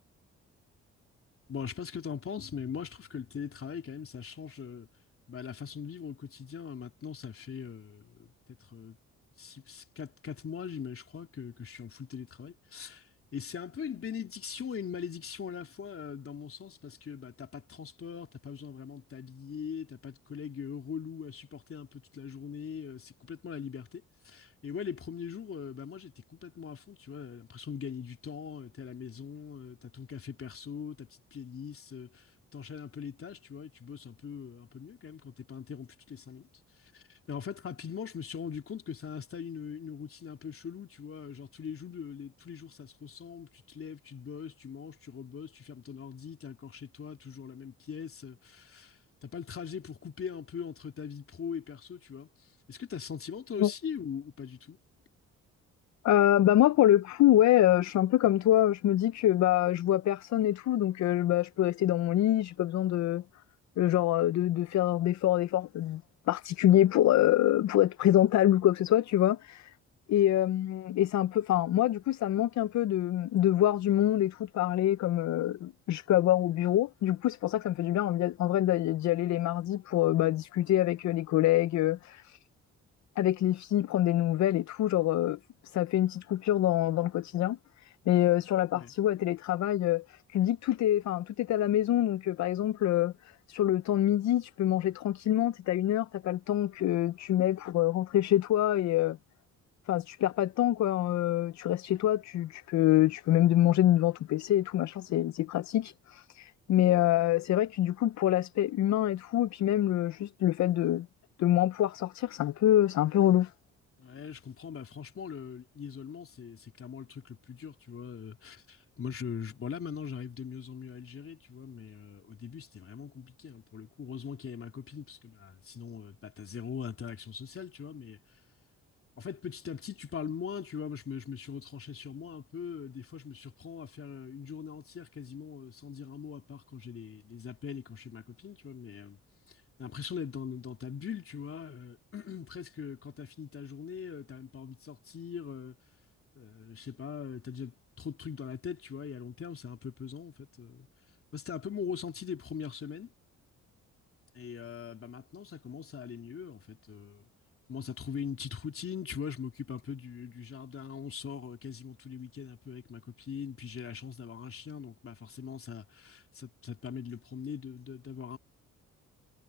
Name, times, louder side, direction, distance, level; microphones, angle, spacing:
voice 1, 1.5-4.9 5.3-9.0 9.4-36.5 36.8-54.8 88.7-88.9 114.0-128.2 129.2-139.2 139.5-145.7 146.3-150.9 151.3-153.1 154.3-157.3 157.7-168.4, left 7 dB, 45° left, 2.9 m, -41 dB
voice 2, 56.0-63.2 63.8-66.0 66.3-69.7 70.1-82.4 83.2-85.4 85.7-93.1 93.5-99.2 99.9-111.1 111.4-113.5, left 13 dB, 65° left, 0.7 m, -26 dB
cardioid pair, 90°, 30 cm